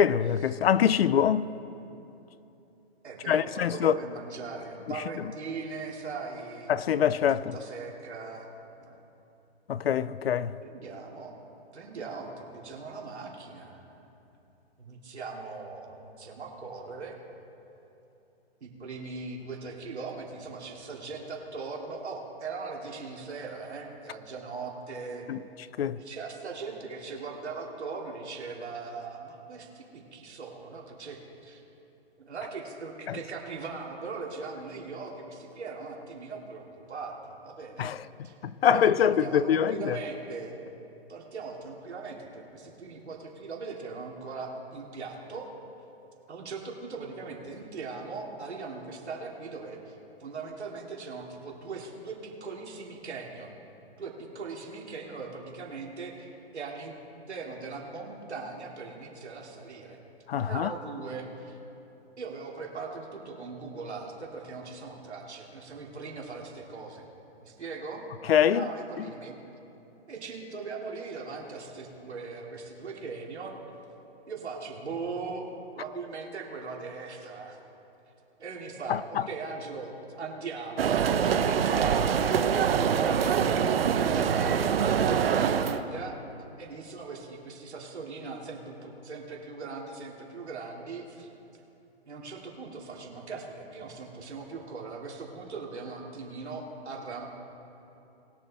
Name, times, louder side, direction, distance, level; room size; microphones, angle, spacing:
voice 1, 0.0-1.5 3.3-3.9 6.7-7.5 9.7-10.5 25.3-25.4 25.8-26.0 33.1-33.2 37.8-38.0 38.4-40.0 60.3-60.7 68.3-68.7 78.9-79.0, left 9 dB, 65° left, 0.5 m, -24 dB
voice 2, 3.0-8.5 8.8-9.0 10.6-11.4 11.7-14.1 14.8-17.2 18.6-25.3 26.0-31.6 32.2-36.6 36.9-37.9 38.2-38.3 38.7-40.5 41.1-45.5 46.3-53.5 54.0-56.3 56.5-57.0 57.3-60.0 60.4-61.6 62.2-67.1 67.4-68.0 68.5-69.4 70.1-73.6 74.3-75.5 75.7-77.6 78.4-83.4 83.9-86.2 86.6-91.3 92.1-97.3, right 4 dB, 90° right, 3.0 m, -40 dB
subway ikebukuro station, 80.8-85.8, right 7 dB, 60° right, 0.8 m, -24 dB
21.0 x 7.1 x 4.3 m
hypercardioid pair, 165°, 33 cm